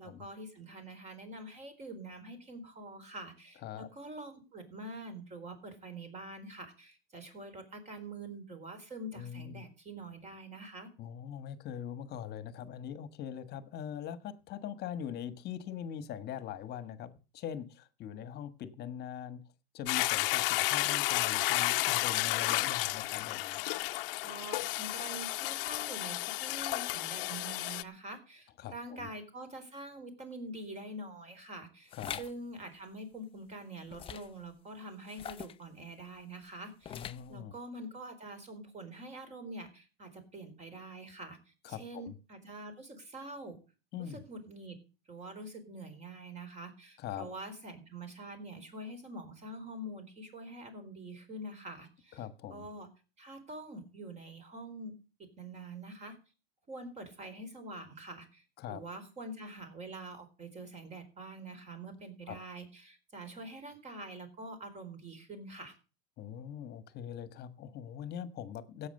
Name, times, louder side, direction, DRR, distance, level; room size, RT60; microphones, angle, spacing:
voice 1, 0.0-10.9 24.2-43.6 44.0-44.8 45.1-52.2 52.5-52.9 53.2-54.9 55.2-56.2 56.7-65.7, right 2 dB, 25° right, 9 dB, 4.3 m, -45 dB
voice 2, 9.1-9.6 11.0-19.4 19.7-23.6 28.6-29.1 31.9-32.2 36.9-37.5 41.6-42.2 43.9-44.2 47.0-47.3 52.1-52.7 58.6-58.8 62.3-62.4 66.2-68.9, left 9 dB, 35° left, 12 dB, 1.6 m, -42 dB
Toilet flush, 19.9-27.8, left 19 dB, 65° left, 0.9 m, -32 dB
sound 1, 31.9-32.3 33.9-34.4 35.1-35.6 36.8-37.3, left 9 dB, 20° left, 0.6 m, -43 dB
15.5 x 8.7 x 6.7 m, 0.34 s
supercardioid pair, 135°, 29 cm